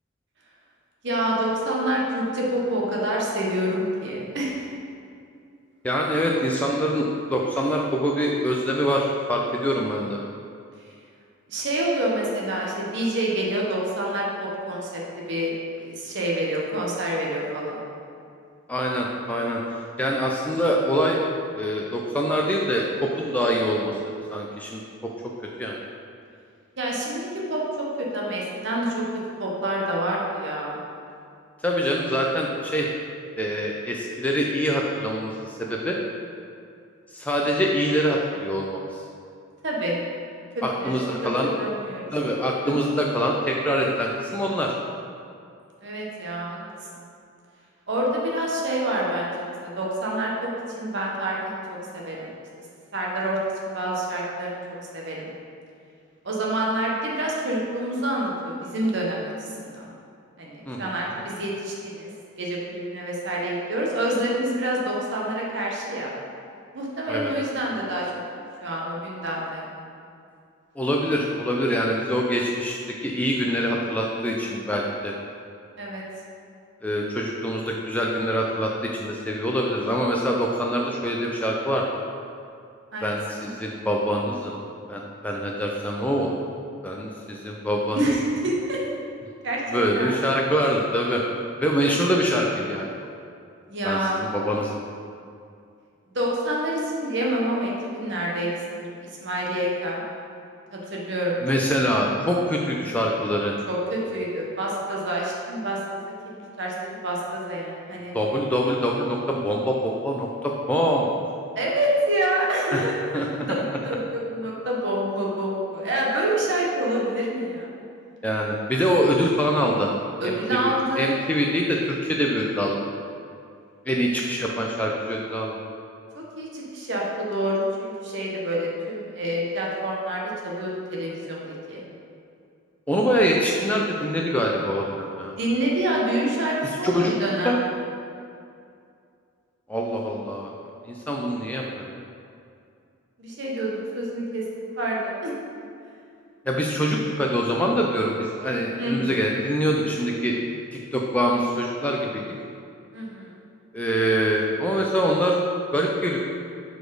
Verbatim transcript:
Ya doksanlar Türkçe pop'u o kadar seviyorum ki. Yani evet, insanların doksanlar pop'a bir özlemi var. Fark ediyorum ben de. Şey oluyor mesela işte D J geliyor doksanlar pop konseptli bir şey veriyor, konser veriyor falan. Aynen, aynen. Yani aslında olay e, doksanlar değil de pop'un daha iyi olması sanki. Şimdiki pop çok kötü yani. Ya şimdiki pop çok kötü ama eskiden de çok kötü poplar da vardı ya. Tabii canım, zaten şey e, eskileri iyi hatırlamamızın sebebi sadece iyileri hatırlıyor olmamız. Tabii kötüleri Aklımızda çok kalan, hatırlamıyoruz. tabii aklımızda kalan, tekrar edilen kısım onlar. Evet ya haklısın. Orada biraz şey var bence mesela doksanlar pop için ben Tarkan'ı çok severim. İşte Serdar Ortaç'ın bazı şarkılarını çok severim. O zamanlar bir de biraz çocukluğumuzu anlatıyor bizim dönem açısından. Hani Hı şu an hı. artık biz yetişkiniz, gece kulübüne vesaireye gidiyoruz. Özlemimiz biraz doksanlara karşı ya. Muhtemelen o Evet. yüzden de daha çok şu an o gündemde. Olabilir, olabilir. Yani bize o geçmişteki iyi günleri hatırlattığı için belki de Evet. e, çocukluğumuzdaki güzel günleri hatırlattığı için de seviyor olabiliriz. Ama mesela doksanlarda şöyle de bir şarkı vardı. Ben Hangisi? sizin babanızım. Ben ben ne dersem o. Ben sizin babanızım. Böyle bir Gerçekten mi? şarkı vardı tabii. Ve meşhur da bir şarkıydı yani bu. Ben sizin Ya babanızım. doksanlar için diyemem ama iki binlerdeydi sanırım. İsmail Y K. Hatırlıyorum çok. Mesela çok kötüydü şarkıları. Çok kötüydü. Bas gaza aşkım, bas gaza kim tutar seni bas gaza yani. Hani w w w nokta bomba bomba nokta com. evet ya. www nokta bomba bomba. Ya böyle bir şarkı olabilir mi ya? Yani bir de o ödül falan aldı. Ödül M T V, aldı. M T V değil de Türkiye'de bir ödül aldı. En iyi çıkış yapan şarkıcı ödülü aldı. Çok iyi çıkış yaptı doğru. Çünkü şeyde böyle tüm e, platformlarda çalıyordu televizyondaki. Onu bayağı yetişkinler de dinledi galiba o dönem ya. Dinledi ya düğün Biz şarkısı oldu bir dönem. çocukken Allah Allah. İnsan bunu niye yapar ya? Bir şey diyordum sözünü kestim pardon. Ya biz çocuktuk hadi, o zaman da diyorum, biz hani Hı önümüze hı. geleni dinliyorduk. Şimdiki TikTok bağımlısı çocuklar gibiydik. Hı hı. Ee, ama mesela onlar garip geliyor.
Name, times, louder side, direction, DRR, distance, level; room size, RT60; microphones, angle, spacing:
voice 1, 1.0-4.6 11.5-15.5 15.8-17.8 26.8-29.0 29.4-30.8 39.6-39.9 40.5-41.0 41.2-42.1 42.6-42.9 45.8-46.6 46.9-47.0 47.9-50.5 50.7-52.3 52.9-54.6 54.9-55.3 56.2-59.9 60.4-62.1 62.4-66.1 66.7-68.1 68.6-69.6 75.8-76.0 82.9-83.5 87.9-88.8 89.4-90.1 93.7-94.3 96.1-100.0 100.7-102.0 103.7-108.1 111.6-112.9 113.4-117.7 120.2-121.1 126.1-131.8 135.4-137.6 143.2-145.3 148.8-149.2 152.9-153.4, right 1 dB, 60° right, -3 dB, 1.0 m, -27 dB
voice 2, 5.8-10.2 18.7-21.2 21.5-25.3 25.6-25.8 31.6-32.9 33.4-36.0 37.1-38.8 40.6-41.5 42.1-44.7 60.7-60.9 67.1-67.3 70.8-75.1 76.8-81.9 83.0-86.4 86.8-88.1 89.7-91.2 91.6-92.9 93.8-94.8 101.4-103.5 108.1-111.1 112.7-112.8 113.1-113.6 118.2-119.9 120.2-122.9 123.9-125.6 132.9-135.3 136.8-137.1 137.4-137.6 139.7-140.5 140.8-142.0 146.5-150.3 150.9-152.2 153.7-155.4 155.7-156.2, equal, 5° left, -2 dB, 0.4 m, -24 dB
5.0 x 4.1 x 4.7 m, 2.4 s
head